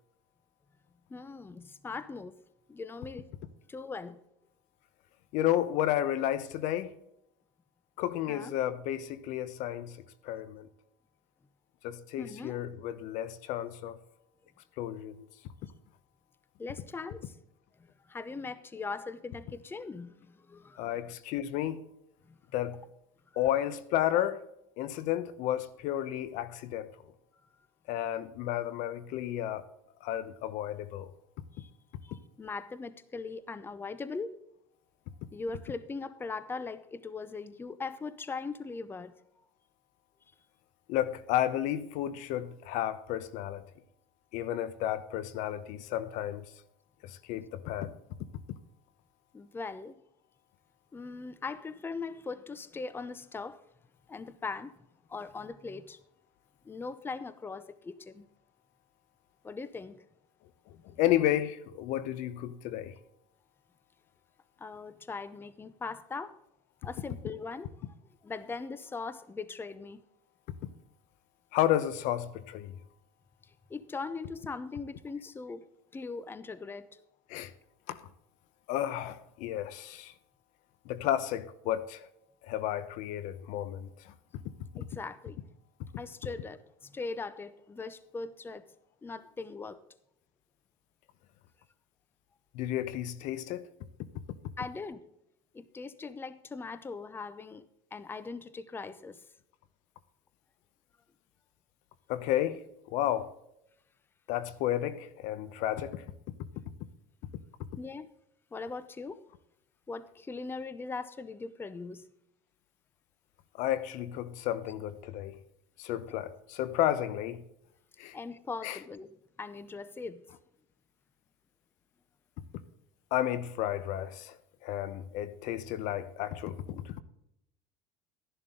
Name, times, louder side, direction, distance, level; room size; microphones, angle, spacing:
voice 1, 1.1-2.3 2.7-3.3 3.7-4.2 8.3-8.5 12.2-12.6 16.6-17.3 18.1-20.9 22.3-22.4 31.5-31.7 32.0-34.4 35.3-39.2 49.3-49.9 50.9-53.6 54.1-54.7 55.1-56.0 56.6-58.3 59.4-60.0 64.6-66.4 66.8-67.7 68.2-70.0 73.7-75.7 75.9-77.1 84.8-85.4 86.0-88.6 89.0-89.8 94.6-95.0 95.5-97.7 97.9-99.2 107.8-108.1 108.5-109.2 109.9-112.1 118.1-120.2, left 4 dB, 15° left, 0.7 m, -40 dB
voice 2, 5.3-6.9 8.0-10.7 11.8-14.0 14.8-15.3 20.8-21.8 22.5-22.8 23.4-24.4 24.8-26.9 27.9-29.6 30.0-31.1 40.9-43.6 44.3-46.4 47.0-47.9 60.8-62.9 71.5-72.8 77.3-77.5 77.9-78.0 78.7-80.1 80.8-82.1 82.4-84.1 84.7-84.8 92.5-93.7 102.1-103.3 104.3-106.0 113.5-115.4 115.8-117.4 118.0-118.2 118.6-118.8 123.1-126.9, left 12 dB, 65° left, 0.9 m, -32 dB
13.0 x 11.0 x 3.8 m
supercardioid pair, 105°, 13 cm